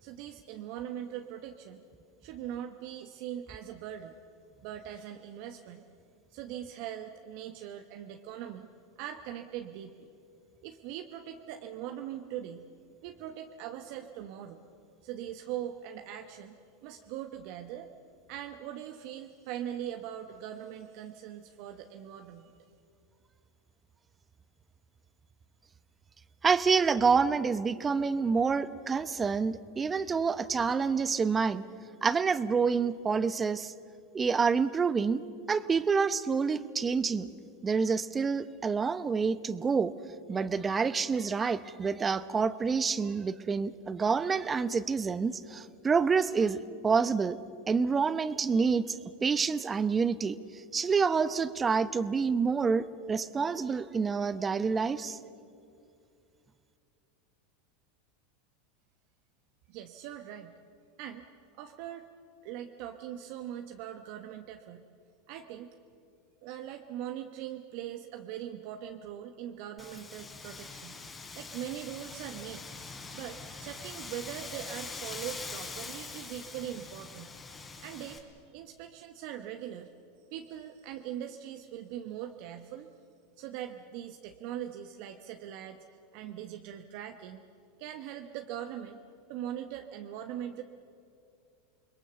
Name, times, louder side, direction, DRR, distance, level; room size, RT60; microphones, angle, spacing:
voice 1, 0.0-1.8 2.2-4.2 4.6-5.8 6.3-8.7 9.0-10.1 10.6-12.7 13.0-14.6 15.0-16.5 16.8-17.9 18.3-22.5 59.7-60.5 61.0-61.3 61.5-62.1 62.4-64.8 65.3-65.7 66.4-71.0 71.3-72.7 73.1-77.3 77.8-79.9 80.3-82.9 83.4-85.8 86.1-87.4 87.8-89.0 89.3-90.6, right 10 dB, 60° right, 6 dB, 1.1 m, -41 dB
voice 2, 26.4-31.6 32.0-33.7 34.1-35.2 35.5-37.3 37.6-39.9 40.3-47.4 47.7-50.4 50.7-55.2, right 5 dB, 20° right, 14 dB, 0.9 m, -28 dB
Wind, 69.8-78.2, left 4 dB, 20° left, 3.7 m, -43 dB
28.5 x 21.5 x 7.0 m, 2.5 s
hypercardioid pair, 95°, 0 cm